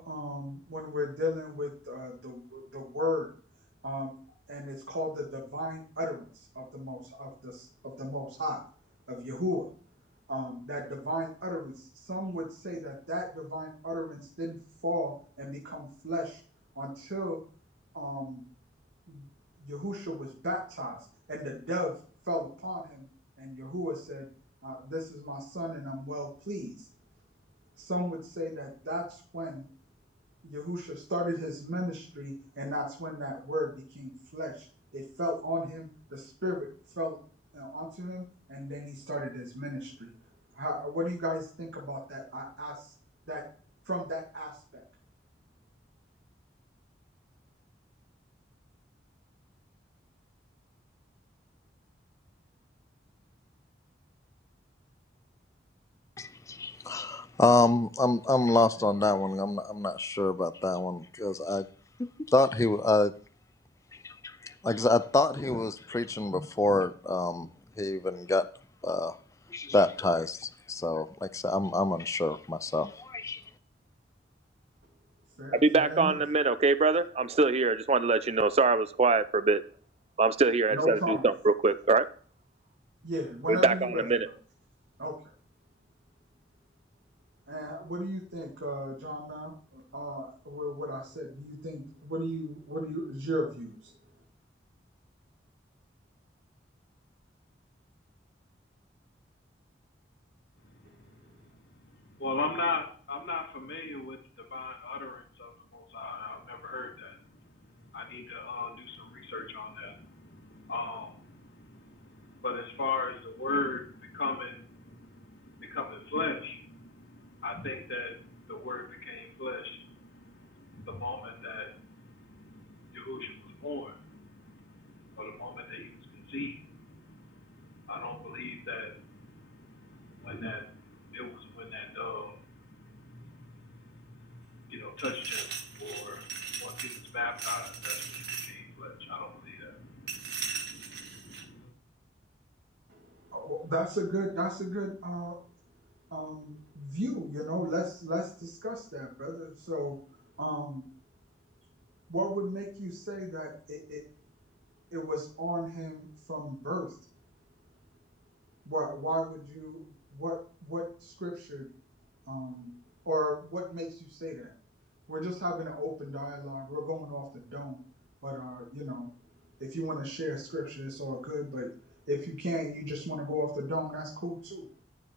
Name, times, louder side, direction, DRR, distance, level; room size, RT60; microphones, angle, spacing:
voice 1, 0.0-3.3 3.8-4.1 4.5-8.6 9.1-9.6 10.3-14.6 14.8-16.4 16.7-17.4 17.9-18.4 19.1-19.2 19.6-21.0 21.3-21.9 22.2-23.0 23.4-24.3 24.6-26.9 27.8-29.6 30.4-34.7 34.9-36.7 37.0-37.2 37.5-40.1 40.5-42.9 43.3-43.4 43.9-44.8 75.4-76.2 80.7-81.2 83.0-84.3 85.0-85.1 87.5-93.9 142.9-145.4 146.1-150.0 150.4-150.8 152.1-154.0 154.9-156.9 158.7-161.7 162.3-162.7 163.0-164.5 165.1-167.8 168.2-169.1 169.6-171.7 172.1-174.7, equal, 90° right, -1 dB, 2.3 m, -35 dB
voice 2, 56.2-61.7 62.0-63.1 64.0-67.5 67.8-68.4 68.8-69.2 69.5-73.4, left 2 dB, 15° left, 12 dB, 0.4 m, -27 dB
voice 3, 75.5-79.6 80.2-82.1 83.5-84.3, right 3 dB, 35° right, 15 dB, 0.6 m, -24 dB
voice 4, 100.7-141.7, left 3 dB, 65° left, 0 dB, 1.9 m, -39 dB
sound 1, 135.0-137.1 137.4-138.5 140.1-141.4, right 6 dB, 60° right, 1.9 m, -38 dB
11.5 x 7.2 x 4.6 m, 0.43 s
head